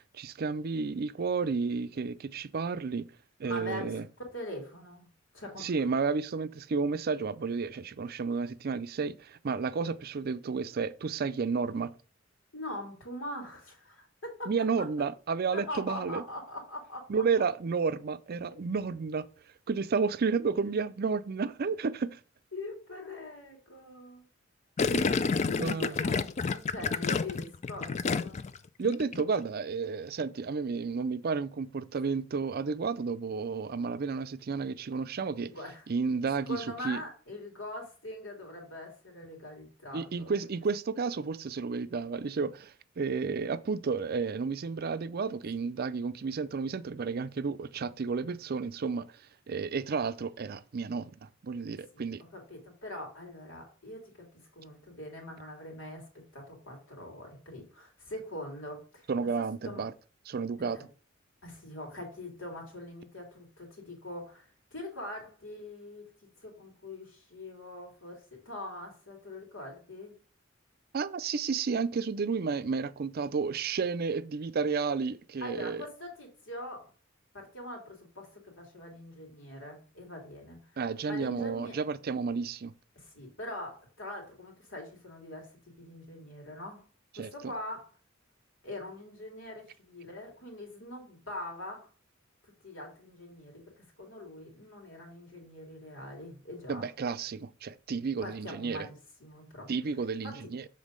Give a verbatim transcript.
ci scambi i cuori, che, che ci parli. Ma aveva eh, scritto al telefono? Cioè con Sì, ma tu? aveva visto mentre scrivevo un messaggio, ma voglio dire, cioè, ci conosciamo da una settimana, chi sei? Ma la cosa più assurda di tutto questo è, tu sai chi è Norma? No, tu ma... Mia nonna aveva letto male. Non era Norma, era nonna. Quindi stavo scrivendo con mia nonna. Che prego. Ah. Cioè, non gli hai risposto? Gli ho detto, guarda, eh, senti, a me mi- non mi pare un comportamento adeguato dopo a malapena una settimana che ci conosciamo che Guarda, indaghi su secondo chi... me il ghosting dovrebbe essere In, in legalizzato. ques- in questo caso forse se lo meritava. Dicevo, eh, appunto, eh, non mi sembra adeguato che indaghi con chi mi sento o non mi sento, mi pare che anche tu chatti con le persone, insomma, eh, e tra l'altro era mia nonna, voglio dire, Sì, ho quindi capito, però allora io ti capisco molto bene, ma non avrei mai aspettato quattro ore. Primo. Secondo, sono questo galante, sto... Bart, sono educato. eh, ah sì, ho capito, ma c'ho un limite a tutto. Ti dico, ti ricordi il tizio con cui uscivo? Forse Thomas, te lo ricordi? Ah, sì, sì, sì, anche su di lui mi hai mi hai raccontato scene di vita reali Allora, che... questo tizio, partiamo dal presupposto che faceva l'ingegnere, e va bene, Eh, già ma andiamo, già l'ingegnere, partiamo malissimo, sì, però tra l'altro come tu sai ci sono diversi tipi di ingegnere, no? Questo certo. qua era un ingegnere civile, quindi snobbava tutti gli altri ingegneri, perché secondo lui non erano ingegneri reali, e Vabbè, già classico, cioè tipico partiamo dell'ingegnere, malissimo proprio. tipico Infatti, dell'ingegnere.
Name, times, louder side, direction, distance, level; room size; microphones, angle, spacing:
voice 1, 0.1-3.1 3.4-4.0 5.6-11.9 14.5-16.2 17.1-19.3 19.7-22.2 24.9-25.1 25.3-26.0 28.8-35.5 35.9-37.0 39.9-49.1 49.5-51.1 51.4-52.2 59.1-59.9 60.3-60.8 70.9-75.9 80.8-82.7 87.2-87.5 96.7-98.9 99.7-100.6, right 5 dB, 50° right, 0.4 m, -32 dB
voice 2, 3.4-3.9 4.3-5.1 5.3-5.9 12.5-14.5 15.5-17.4 22.5-24.2 25.3-28.5 35.5-35.9 36.5-40.3 51.9-52.0 52.3-59.3 59.6-59.8 60.6-60.9 61.4-66.1 66.4-70.1 75.4-76.9 77.3-80.7 81.1-81.8 83.0-86.8 87.1-87.9 88.6-91.9 92.6-96.8 98.2-99.7 100.2-100.5, left 1 dB, 75° left, 2.9 m, -43 dB
Gurgling, 24.8-28.6 28.8-29.2, left 4 dB, 35° left, 0.4 m, -29 dB
7.4 x 3.9 x 5.1 m
head